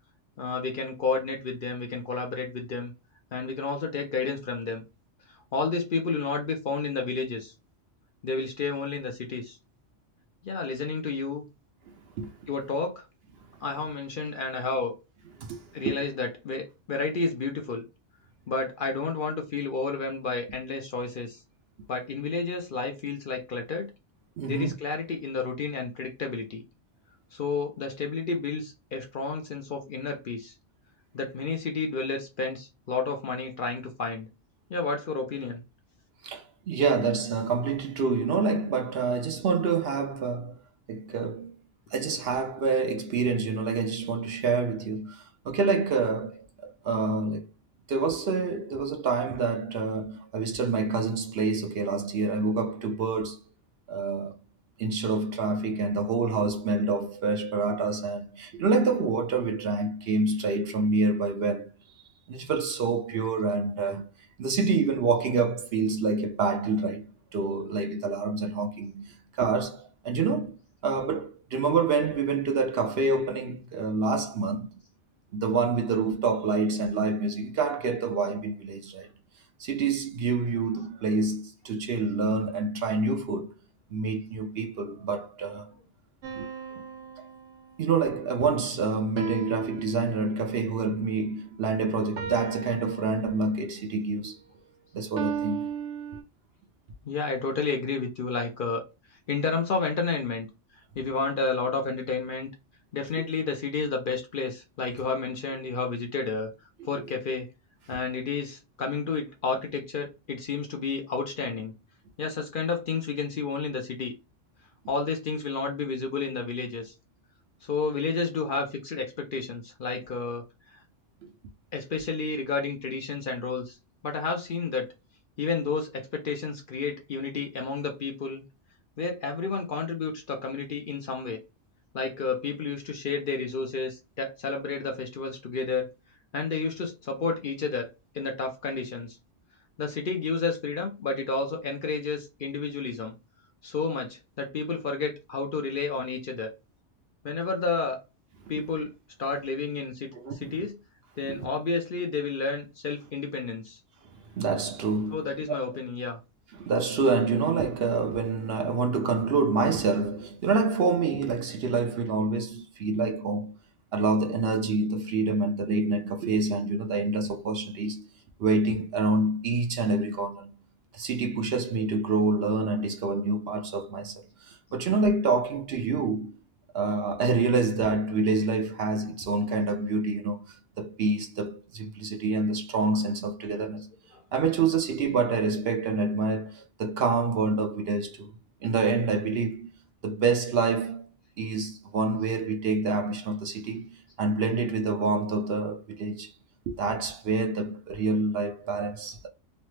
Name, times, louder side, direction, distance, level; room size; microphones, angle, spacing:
voice 1, 0.4-2.9 3.3-4.8 5.5-7.5 8.2-9.6 10.4-11.4 12.5-13.0 13.6-14.9 15.7-17.8 18.5-21.4 21.9-23.9 24.5-26.6 27.3-30.5 31.1-34.3 34.7-35.6 97.0-98.9 99.3-100.5 101.0-102.5 102.9-106.5 106.8-107.5 107.9-111.7 112.2-114.1 114.9-116.9 117.6-120.4 120.7-120.8 121.7-123.8 124.0-124.9 125.4-128.4 129.0-131.4 131.9-135.9 136.3-137.9 138.1-139.2 139.8-143.1 143.6-146.5 147.2-148.0 148.5-148.9 149.2-150.8 151.2-153.8 155.1-156.2 184.7-184.8, left 4 dB, 55° left, 0.6 m, -31 dB
voice 2, 11.9-12.3 15.4-16.0 24.4-24.7 36.2-40.6 40.9-41.6 41.9-47.5 47.9-53.4 53.9-54.4 54.8-61.7 62.3-64.1 64.4-74.7 75.3-79.1 79.6-83.5 83.9-85.7 86.4-86.5 86.8-86.9 87.8-94.4 94.9-95.6 121.2-121.3 150.1-150.6 151.3-151.5 154.3-155.6 156.5-163.5 163.9-168.1 168.4-170.5 170.9-176.3 176.7-183.9 184.3-188.3 188.6-189.7 190.0-191.1 191.4-196.3 196.7-199.3, right 4 dB, 65° right, 0.7 m, -27 dB
sound 1, 86.2-88.0 89.2-90.6 92.2-93.7 95.2-96.2, right 6 dB, 85° right, 1.1 m, -36 dB
3.2 x 2.0 x 3.0 m
omnidirectional pair, 1.2 m